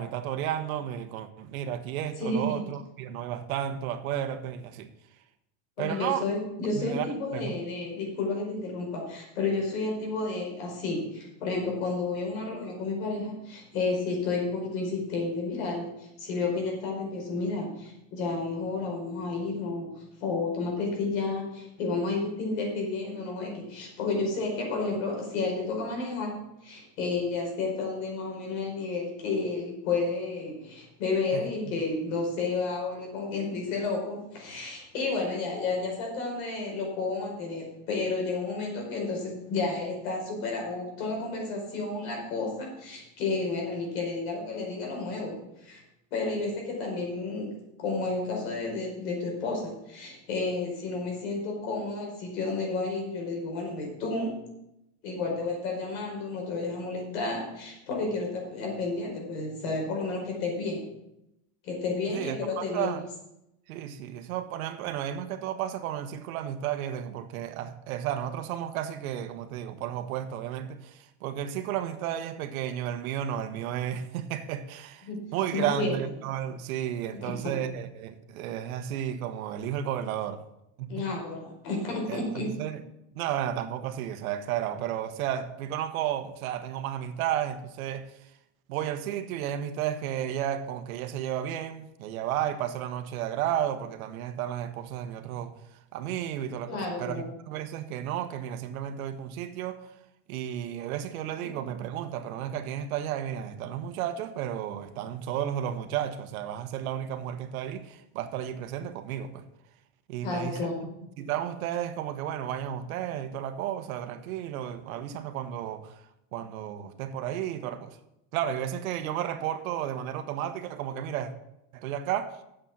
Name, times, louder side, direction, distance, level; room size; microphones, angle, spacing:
voice 1, 0.0-4.9 5.8-6.2 6.7-7.6 31.3-31.7 62.1-63.1 63.7-80.4 80.8-81.1 82.1-82.8 83.1-88.1 88.7-95.5 95.9-99.9 100.3-109.5 110.1-110.7 111.2-116.0 116.3-118.0 118.3-121.3 121.7-122.3, right 10 dB, 85° right, 1.3 m, -33 dB
voice 2, 2.2-2.6 5.8-45.8 46.1-54.4 55.0-60.9 61.6-63.0 75.0-75.2 75.5-75.9 77.2-77.5 80.9-82.5 96.7-97.3 101.4-101.5 110.2-110.9, left 3 dB, 80° left, 4.9 m, -31 dB
9.1 x 7.6 x 7.2 m
supercardioid pair, 145°, 41 cm